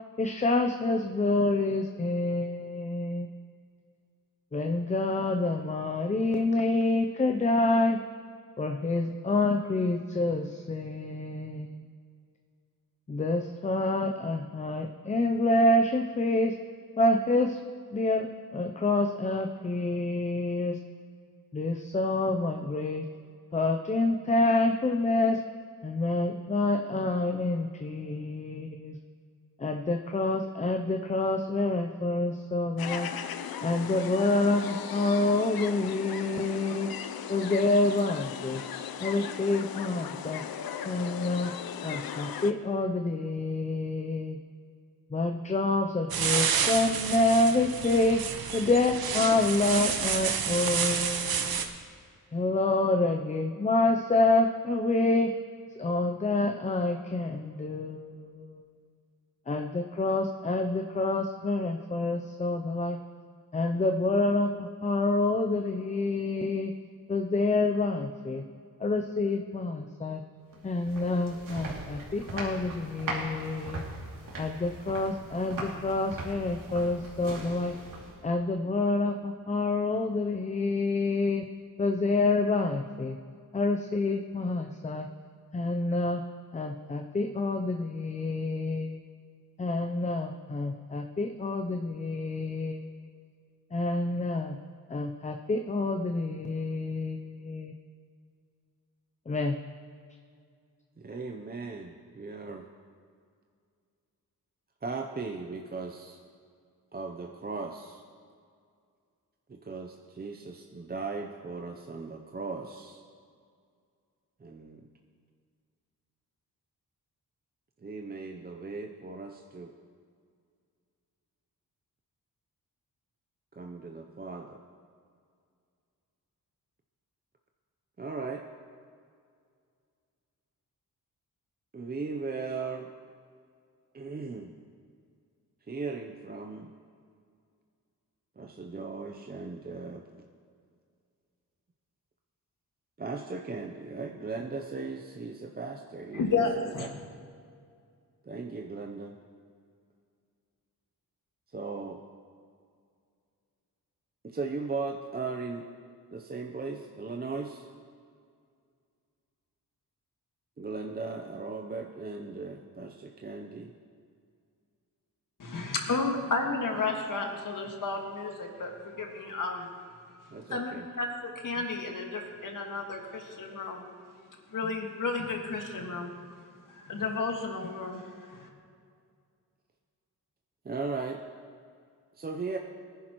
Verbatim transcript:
He shines His glories in. When God the mighty Maker died for His own creatures' sin, the smile on high in blushing face while His dear cross appears. Dissolve my great heart in thankfulness and melt my eye in tears. At the cross, at the cross where I first saw the light, at the blood of sorrow the years, was there by grace I will face my past and now I'm happy all the day. But drops of tears can never fade the death of love I owe. Lord, I give myself away, it's all that I can do. At the cross, at the cross, where I first saw the light, and the burden of my heart rolled away. It was there by faith I received my sight, and now I'm happy all the day. At the cross, at the cross, where I first saw the light, and the burden of my heart rolled away. It was there by faith I received my sight, and now I'm happy all the day. And now I'm happy all the day. And now I'm happy all the day. Amen. Amen. We are happy because of the cross, because Jesus died for us on the cross, and He made the way for us to come to the Father. All right. We were hearing from Pastor Josh and uh, Pastor Candy, right? Glenda says he's a pastor. He is. Thank you, Glenda. So, so you both are in the same place, Illinois? Glenda, Robert, and uh, Pastor Candy. Oh, I'm in a restaurant, so there's loud music, but forgive me. Um, That's I'm okay. in Pastor Candy in a different, in another Christian room. Really, really good Christian room. A devotional room. All right. So here,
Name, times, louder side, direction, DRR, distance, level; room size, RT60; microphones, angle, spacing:
voice 1, 0.2-3.3 4.5-8.0 8.6-11.9 13.1-16.6 17.0-17.6 17.9-20.8 21.5-23.1 23.5-25.4 25.8-29.0 29.6-33.1 33.6-36.9 37.3-38.6 39.0-40.4 40.8-41.5 41.8-44.4 45.1-48.3 48.5-51.6 52.3-55.3 55.8-58.7 59.5-63.0 63.5-66.7 67.1-68.4 68.8-70.2 70.6-73.8 74.4-77.7 78.2-81.5 81.8-83.2 83.5-85.1 85.5-86.2 86.5-89.0 89.6-93.1 93.7-94.6 94.9-97.8 99.3-99.6, left 2 dB, 20° left, 5 dB, 0.5 m, -27 dB
sound 1, 32.8-42.5, left 8 dB, 80° left, 0.6 m, -38 dB
sound 2, 46.1-51.6, right 7 dB, 80° right, 1.0 m, -29 dB
sound 3, 70.5-78.3, right 2 dB, 65° right, 2.6 m, -40 dB
voice 2, 101.0-102.6 104.8-106.2 106.9-108.0 109.5-113.0 114.4-114.8 117.8-119.7 123.5-124.6 128.0-128.4 131.7-132.9 133.9-134.5 135.7-136.7 138.4-140.0 143.0-146.9 148.3-149.1 151.5-152.0 154.2-155.6 156.1-157.7 160.6-163.7 170.3-170.8 180.6-181.2 182.2-182.6, right 4 dB, 25° right, 3 dB, 0.7 m, -37 dB
voice 3, 146.1-146.9 165.4-169.7 170.5-173.8 174.5-176.4 176.7-178.5, left 4 dB, 60° left, 2 dB, 1.9 m, -32 dB
19.0 x 10.5 x 3.1 m, 2.2 s
cardioid pair, 95°, 35 cm